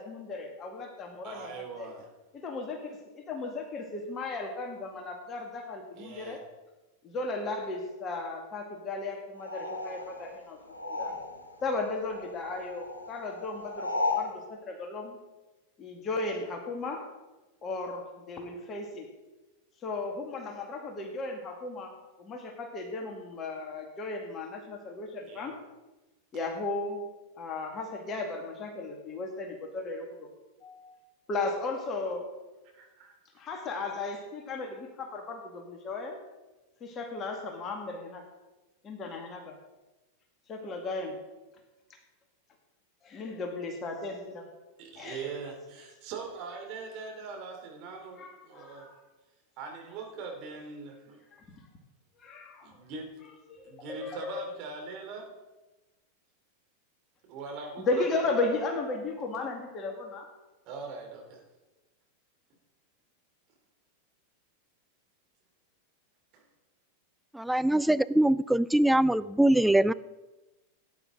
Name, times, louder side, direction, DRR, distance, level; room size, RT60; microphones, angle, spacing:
voice 1, 0.0-1.5 1.8-1.9 2.3-6.4 7.0-11.1 11.6-15.2 15.8-17.1 17.6-19.1 19.8-25.5 26.3-27.0 27.4-30.3 30.6-31.0 31.3-32.3 33.4-36.2 36.8-38.2 38.8-39.5 40.5-41.2 43.0-44.5 45.0-45.3 48.2-49.0 51.4-51.5 52.2-52.8 53.5-54.5 57.9-60.3, left 3 dB, 25° left, 3 dB, 2.0 m, -35 dB
voice 2, 1.2-2.1 5.9-6.4 18.9-19.0 25.2-25.5 32.7-33.2 44.8-48.9 49.6-51.2 52.6-53.1 53.6-55.3 57.3-58.3 60.6-61.4 66.3-66.5, right 4 dB, 40° right, 2 dB, 3.0 m, -41 dB
sound 1, 9.4-11.6 11.9-14.3, left 3 dB, 85° left, 2.0 m, -35 dB
voice 3, 67.3-69.9, right 1 dB, 5° right, 15 dB, 0.3 m, -23 dB
17.0 x 9.6 x 3.8 m, 1.1 s
figure-of-eight pair, 90°, 0 cm